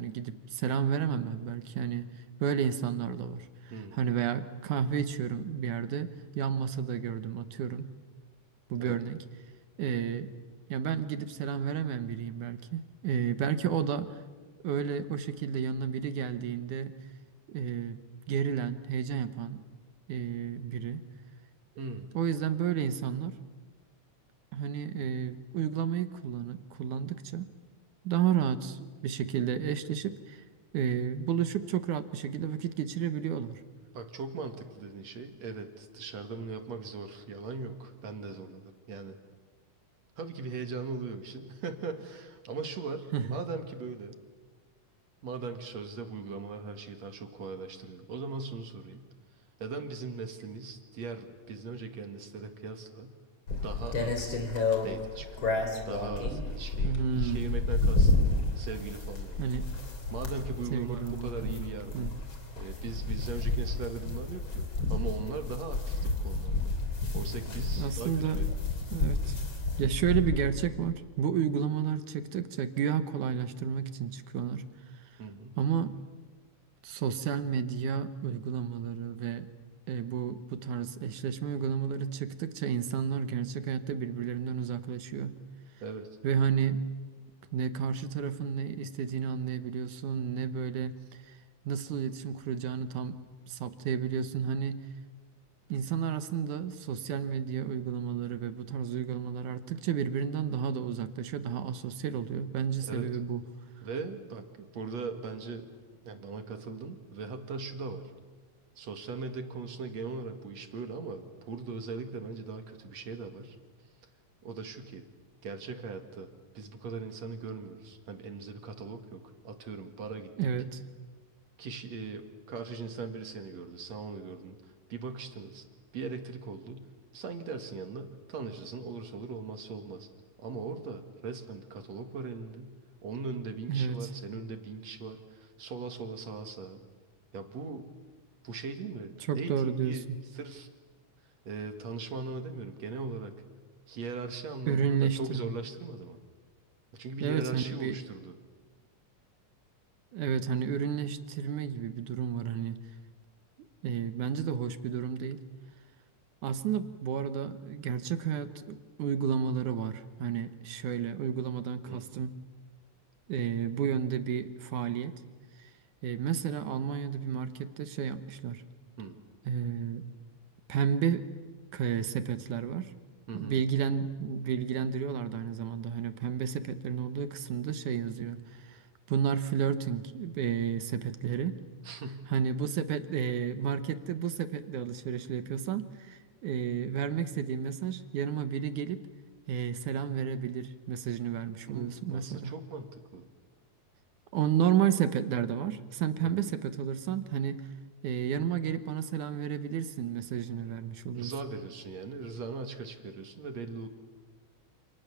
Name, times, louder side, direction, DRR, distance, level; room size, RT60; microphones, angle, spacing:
voice 1, 0.0-2.1 2.4-6.1 6.4-7.8 8.7-9.2 9.8-10.3 10.7-14.2 14.6-16.9 17.5-18.0 18.3-19.6 20.1-21.0 22.1-23.4 24.5-27.5 28.0-30.4 30.7-33.6 43.1-43.3 56.8-57.6 59.4-59.7 60.7-61.7 61.9-62.1 67.8-68.4 68.9-69.4 69.8-74.6 75.6-75.9 76.8-79.5 79.9-85.3 86.2-86.8 87.5-91.0 91.3-91.4 91.7-93.2 93.5-94.8 95.7-103.4 120.4-120.7 133.7-134.1 139.3-140.2 144.7-145.5 147.2-148.0 150.1-152.8 153.8-155.4 156.4-162.3 163.3-165.1 165.6-165.7 166.0-168.6 169.5-170.0 170.7-171.3 171.7-172.9 173.3-178.8 179.1-181.6 182.3-189.0 189.5-192.5 194.3-197.7 198.0-201.3, right 8 dB, 80° right, 11 dB, 2.7 m, -31 dB
voice 2, 21.8-22.1 33.9-39.2 40.2-44.2 45.2-49.1 49.6-53.2 53.6-54.4 54.8-55.5 55.9-59.4 60.1-62.1 62.6-66.7 67.1-68.7 75.2-75.6 85.8-86.2 102.9-103.1 103.8-105.7 106.0-108.1 108.8-113.6 114.4-115.0 115.4-116.3 116.5-120.5 121.6-125.6 125.9-126.9 127.1-130.1 130.4-132.8 133.0-136.8 137.3-137.9 138.4-140.1 140.3-140.7 141.4-143.4 143.9-146.2 146.9-148.4 161.9-162.1 169.0-169.2 173.3-173.6 181.8-182.3 191.7-192.9 193.1-193.3 196.2-196.3 200.6-200.7 201.1-203.9, right 4 dB, 60° right, 7 dB, 3.0 m, -40 dB
sound 1, 53.5-70.7, left 2 dB, 40° left, 4.0 m, -30 dB
28.5 x 28.5 x 7.1 m, 1.4 s
omnidirectional pair, 3.5 m